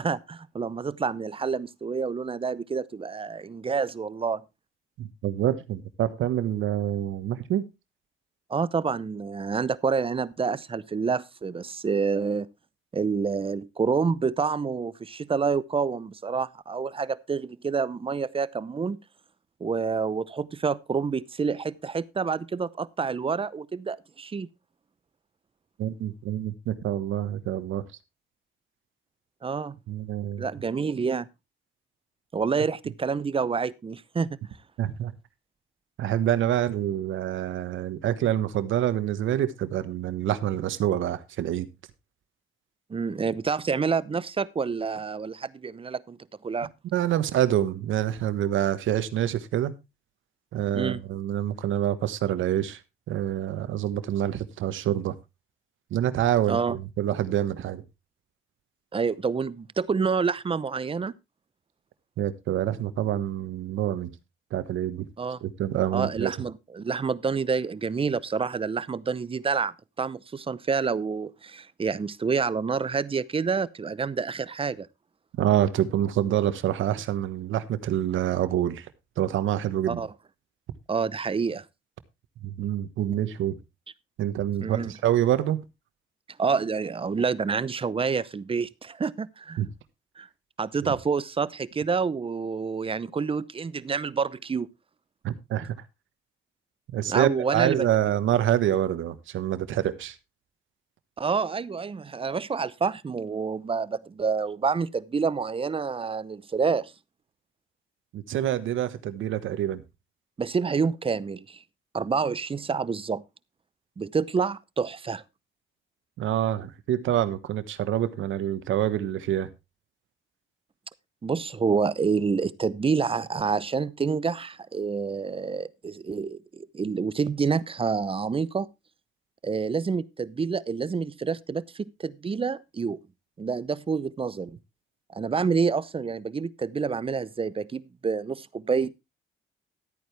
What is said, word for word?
ولما تطلع من الحلة مستوية ولونها دهبي كده بتبقى إنجاز والله. متهزرش، انت بتعرف تعمل آه، محشي؟ اه طبعا، يعني عندك ورق العنب ده اسهل في اللف، بس آه، ال- الكرنب طعمه في الشتاء لا يقاوم بصراحة. اول حاجة بتغلي كده مية فيها كمون و- وتحط فيها الكرنب يتسلق حتة حتة، بعد كده تقطع الورق وتبدأ تحشيه. ما شاء الله ما شاء الله. اه لا آه، جميل يعني، والله ريحة الكلام دي جوعتني. أحب أنا بقى ال- آه، الأكلة المفضلة بالنسبة لي بتبقى اللحمة المسلوقة بقى في العيد. مم، آه، بتعرف تعملها بنفسك ولا ولا حد بيعملها لك وانت بتاكلها؟ لا أنا بساعدهم، يعني إحنا بيبقى في عيش ناشف كده. آه، امم. من ممكن أنا بقى أكسر العيش، آه، أظبط الملح بتاع الشوربة. بنتعاون اه. كده، كل واحد بيعمل حاجة. ايوه، طب بتاكل نوع لحمة معينة؟ هي بتبقى لحمة طبعا ضاني بتاعت العيد دي، اه. بتبقى اه ممتازة. اللحمة اللحمة الضاني ده جميلة بصراحة، ده اللحمة الضاني دي دلع الطعم، خصوصا فيها لو يعني مستوية على نار هادية كده بتبقى جامدة آخر حاجة. اه بتبقى مفضلة بصراحة، أحسن من لحمة العجول، بتبقى طعمها حلو جدا. اه. اه ده حقيقة. مم، وبنشوي. أنت من هواة مم. الشوي برضو؟ اه ده اقول لك، ده انا عندي شواية في البيت. حطيتها فوق السطح كده، ويعني كل ويك اند بنعمل باربيكيو. بس هي او بتبقى وانا اللي عايزة بت... نار هادية برضه عشان ما تتحرقش. اه ايوه ايوه، انا بشوي على الفحم وب... بت... ب... وبعمل تتبيلة معينة للفراخ. بتسيبها قد إيه بقى في التتبيلة تقريبا؟ بسيبها يوم كامل، أربعة وعشرين ساعة بالظبط، بتطلع تحفة. اه أكيد طبعا بتكون اتشربت من التوابل اللي فيها. بص هو ال- التتبيلة ع- عشان تنجح آه، آه، ال- وتدي نكهة عميقة، آه، لازم التتبيلة لازم الفراخ تبات في التتبيلة يوم. ده ده في وجهة نظري. انا بعمل ايه اصلا، يعني بجيب التتبيلة بعملها ازاي، بجيب نص كوباية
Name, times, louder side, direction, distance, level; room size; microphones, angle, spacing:
voice 1, 0.0-4.4 8.5-12.5 12.9-19.0 19.6-24.5 29.4-29.8 30.4-31.3 32.3-34.4 42.9-46.2 46.4-46.7 50.7-51.0 56.5-56.8 58.9-61.1 65.2-65.4 65.9-74.9 79.9-80.1 80.9-81.6 84.6-84.9 86.4-89.6 90.2-90.3 90.6-94.7 97.1-97.9 101.2-106.9 110.4-111.6 111.9-113.2 114.0-115.2 121.2-128.7 129.4-133.0 133.4-134.6 135.1-138.9, right 5 dB, 25° right, 0.7 m, -28 dB
voice 2, 5.0-7.6 25.8-27.8 29.9-30.4 34.8-35.1 36.0-41.7 46.9-49.7 50.5-52.8 53.1-55.1 55.9-57.8 62.2-64.1 64.5-65.1 65.4-66.4 75.4-78.9 79.2-80.0 82.4-83.5 84.2-85.6 89.6-89.7 90.8-90.9 95.2-95.8 96.9-100.2 108.1-109.8 116.2-119.5, right 11 dB, 80° right, 1.3 m, -26 dB
13.0 x 9.1 x 3.3 m
cardioid pair, 90°, 20 cm